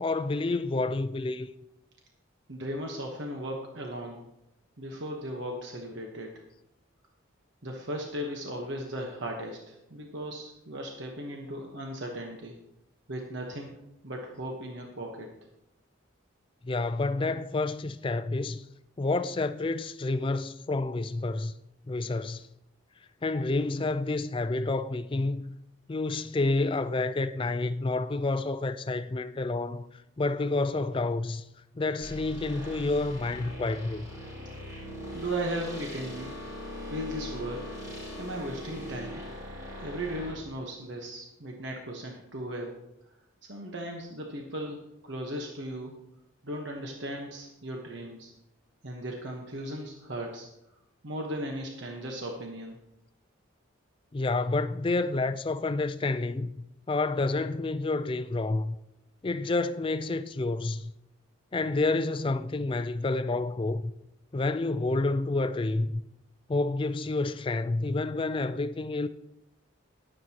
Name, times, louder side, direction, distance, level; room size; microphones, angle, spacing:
voice 1, 0.0-1.5 16.6-18.7 19.0-21.5 21.9-22.5 23.2-25.5 25.9-29.9 30.2-31.4 31.8-34.1 54.1-56.5 56.9-58.7 59.2-60.9 61.5-63.9 64.3-66.0 66.5-69.1, left 2 dB, 25° left, 0.4 m, -29 dB
voice 2, 2.5-4.2 4.8-6.3 7.6-12.5 13.1-13.8 14.0-15.3 35.1-36.4 36.9-37.8 38.2-39.2 39.8-42.8 43.5-45.9 46.4-48.3 48.8-50.5 51.0-52.8, right 1 dB, 55° right, 1.2 m, -37 dB
sound 1, 32.0-40.3, left 1 dB, 15° right, 2.8 m, -41 dB
20.5 x 7.7 x 2.9 m
head